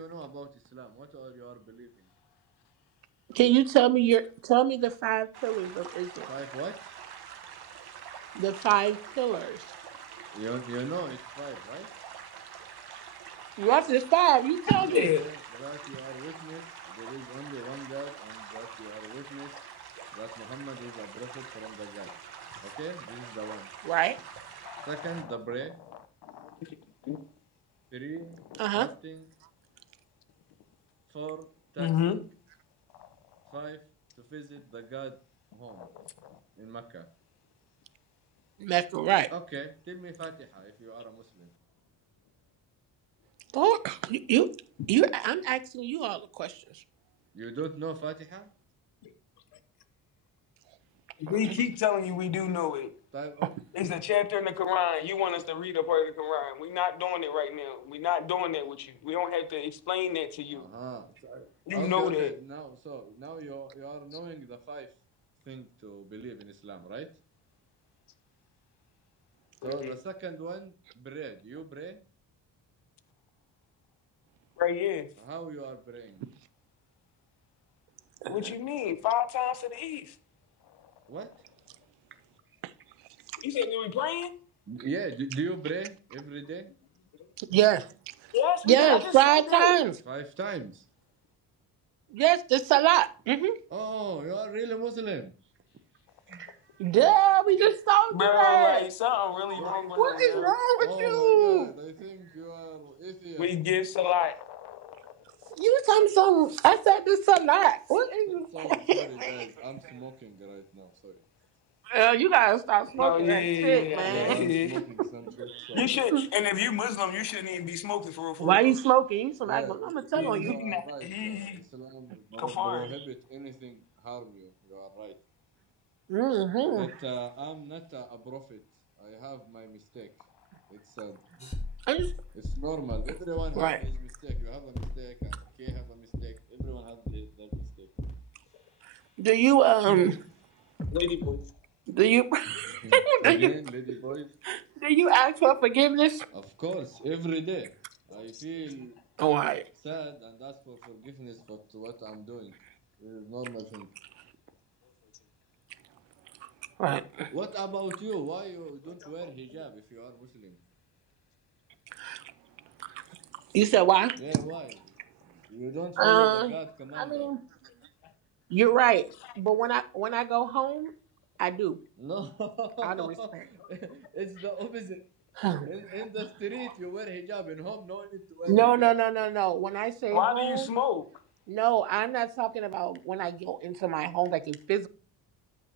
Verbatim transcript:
You know about Islam? What are your believing? Can you tell me your tell me the five pillars of Islam? Five what? The five pillars. You you know it's five, right? Yes, it's five. You tell me. That you are witness, there is only one God, and that you are witness that Muhammad is a prophet from the God. Okay, this is the one. Right. Second, the prayer. Three, uh-huh. fasting. Four, fasting. Mm-hmm. Five, to visit the God home in Mecca. Mecca, right. Okay, tell me Fatiha if you are a Muslim. Oh, you, you, I'm asking you all the questions. You don't know Fatiha? We keep telling you we do know it. It's a chapter in the Quran. You want us to read a part of the Quran. We're not doing it right now. We're not doing that with you. We don't have to explain that to you. Uh-huh. You okay, know okay. that. Now, so now you you are knowing the five things to believe in Islam, right? So okay. The second one, bread. You pray? Right here. How you are praying? What you mean? Five times to the east. What? You said we praying? Yeah. Do, do you pray every day? Yes. Yes. Yes. Five times. Five times. Yes, the salat. Mm-hmm. Oh, you are really Muslim. Yeah, we just talked about it. Right, something really wrong with What is wrong with oh you? My God, I think you are atheist. We give salat. You tell me something. I said the salat. What is you? Sorry, sorry, guys. I'm smoking right now. Sorry. Uh, you gotta stop smoking no, yeah, that yeah, shit, yeah, man. Yeah, yeah. You should, and if you Muslim, you shouldn't even be smoking for real. For Why real. you smoking? You yeah. I'm gonna tell yeah, on you. Right. Islam don't prohibit anything harm you. You are right. Mm-hmm. But uh, I'm not a, a prophet. I have my mistake. It's uh, it's normal. Everyone right. has his mistake. You have a mistake, and Kay have a mistake. Everyone has their mistake. Do you um? Lady boys. Do you? Again, lady boys. Do you ask for forgiveness? Of course, every day. I feel oh, right. sad and ask for forgiveness for what I'm doing. It's normal thing. Right. What about you? Why you don't wear hijab if you are Muslim? You said why? Yeah, why? You don't follow uh, the God command. I mean, you're right. But when I when I go home, I do. No. Out of respect. It's the opposite. in, in the street, you wear hijab. In home, no need to wear No, hijab. no, no, no, no. When I say Why home, do you smoke? No, I'm not talking about when I go into my home, like in physical.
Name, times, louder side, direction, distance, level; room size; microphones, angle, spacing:
voice 1, 0.0-1.9 6.3-6.9 10.3-11.9 14.9-19.6 20.1-22.1 22.6-23.7 24.8-25.8 27.9-28.4 28.7-29.2 31.1-31.5 31.7-32.2 33.5-33.8 34.3-35.2 35.5-35.9 36.6-37.1 39.3-41.5 47.3-48.5 53.1-53.5 60.5-64.9 65.5-67.1 69.6-72.0 75.2-76.2 81.1-81.3 84.7-86.7 90.1-90.8 93.7-95.3 96.3-96.9 99.6-99.8 100.3-100.5 100.8-103.5 108.5-111.2 114.0-116.0 119.5-125.1 126.7-128.6 129.0-130.1 130.7-131.5 132.3-137.9 142.5-142.6 142.8-144.3 146.3-147.7 148.1-148.9 149.8-152.5 153.0-153.9 157.3-160.6 164.2-164.7 165.3-167.3 172.0-175.0 175.6-178.9, right 5 dB, 30° right, 0.9 m, -39 dB
voice 2, 3.3-6.3 8.3-9.6 13.6-15.1 23.9-24.2 28.6-28.9 38.6-39.3 43.5-44.5 44.9-46.6 51.3-51.6 78.2-78.5 87.4-87.9 88.6-89.9 92.1-93.6 96.8-98.8 99.5-101.7 105.5-109.5 111.9-114.4 115.5-115.8 116.1-116.3 118.4-120.5 126.1-126.9 131.9-132.1 133.6-133.8 139.2-140.2 141.9-143.5 144.4-146.3 149.2-149.6 156.8-157.3 162.0-162.2 163.5-164.2 166.0-166.5 167.0-167.4 168.5-169.0 169.4-170.9 171.4-171.8 172.8-173.1 175.4-175.7 178.5-180.7 181.5-184.9, right 14 dB, 80° right, 0.7 m, -24 dB
sound 1, 5.3-25.2, right 8 dB, 60° right, 1.5 m, -45 dB
voice 3, 26.2-26.7 27.0-27.2 31.8-32.2 35.7-36.4 51.2-52.9 53.7-60.7 61.7-62.3 69.6-70.0 74.6-75.1 78.3-80.1 83.4-84.3 88.3-89.7 98.1-100.5 103.4-105.1 113.0-114.7 115.7-118.7 120.1-121.6 122.4-122.9 140.0-140.2 140.9-141.4 148.1-148.4 159.0-159.1 180.1-181.0, left 10 dB, 65° left, 1.1 m, -29 dB
sound 2, 131.4-135.4 135.7-135.8 136.1-136.3 136.6-136.7 137.1-137.2 137.5-137.7 138.0-138.2 140.8-141.4, left 1 dB, 15° left, 2.4 m, -34 dB
13.0 x 5.6 x 3.0 m
supercardioid pair, 70°, 43 cm